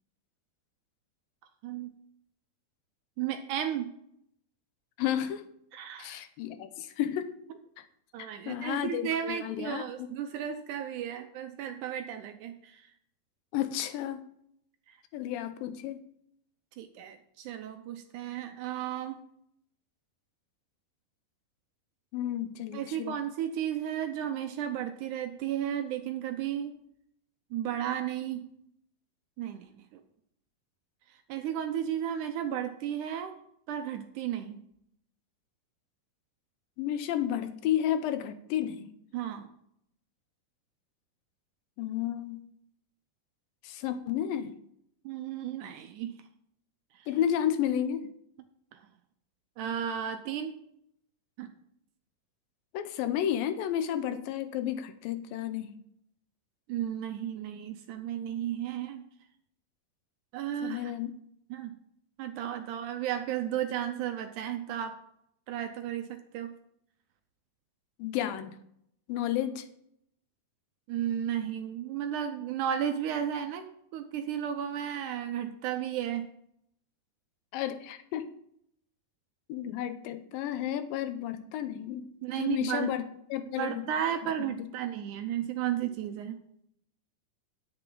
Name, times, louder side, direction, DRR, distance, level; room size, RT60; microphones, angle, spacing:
voice 1, 3.2-3.9 5.7-6.2 8.1-12.9 14.9-15.0 16.8-19.2 22.7-26.7 27.5-28.5 29.4-30.0 31.3-33.3 33.7-34.6 39.1-39.5 45.1-46.1 46.9-47.1 48.7-48.8 49.6-50.6 51.4-51.5 56.7-59.0 60.3-60.9 61.5-61.8 62.2-65.0 65.5-66.5 70.9-73.7 73.9-76.3 82.2-82.9 83.6-86.4, right 10 dB, 75° right, 7 dB, 1.9 m, -34 dB
voice 2, 5.0-5.5 6.0-7.4 7.8-7.9 8.5-10.1 13.5-14.2 15.1-16.0 22.1-23.2 36.8-38.9 41.8-42.4 43.6-44.6 47.1-48.1 52.7-55.8 60.6-61.1 68.0-68.6 69.1-69.7 77.5-78.3 79.5-82.1 82.4-83.0 83.3-83.9 84.5-84.7, left 10 dB, 85° left, 10 dB, 2.4 m, -32 dB
10.0 x 9.0 x 3.8 m, 0.71 s
omnidirectional pair, 4.0 m